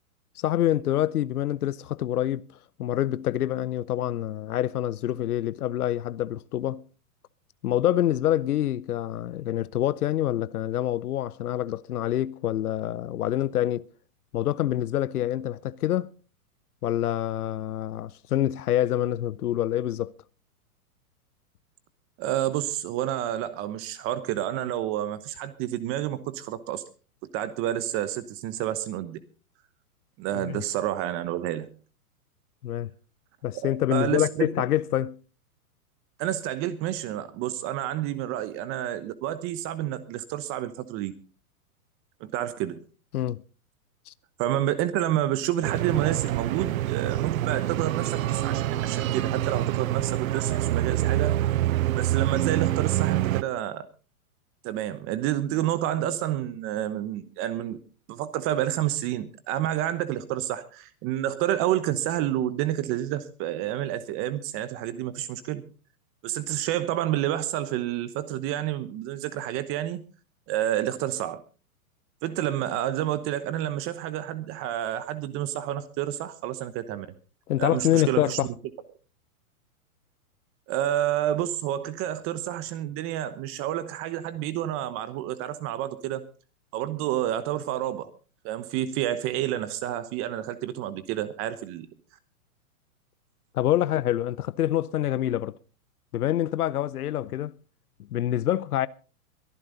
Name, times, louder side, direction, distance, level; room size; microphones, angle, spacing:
voice 1, 0.4-2.5 2.8-6.8 7.6-13.9 14.3-16.1 16.8-20.1 30.4-30.6 32.6-32.9 33.4-35.2 43.1-43.4 44.1-44.2 77.5-78.5 93.5-95.6 96.1-97.5 98.1-98.9, left 12 dB, 85° left, 0.7 m, -26 dB
voice 2, 22.2-26.8 27.3-29.2 30.2-31.7 33.6-34.5 36.2-41.1 42.2-42.8 44.4-51.4 51.9-53.9 54.6-57.8 58.1-65.6 66.2-70.0 70.5-71.4 72.2-77.1 77.6-78.4 80.7-86.2 86.7-88.1 88.4-91.9, right 12 dB, 30° right, 1.0 m, -29 dB
sound 1, 45.6-53.4, right 13 dB, 65° right, 0.6 m, -26 dB
23.0 x 11.0 x 3.9 m
hypercardioid pair, 135°, 44 cm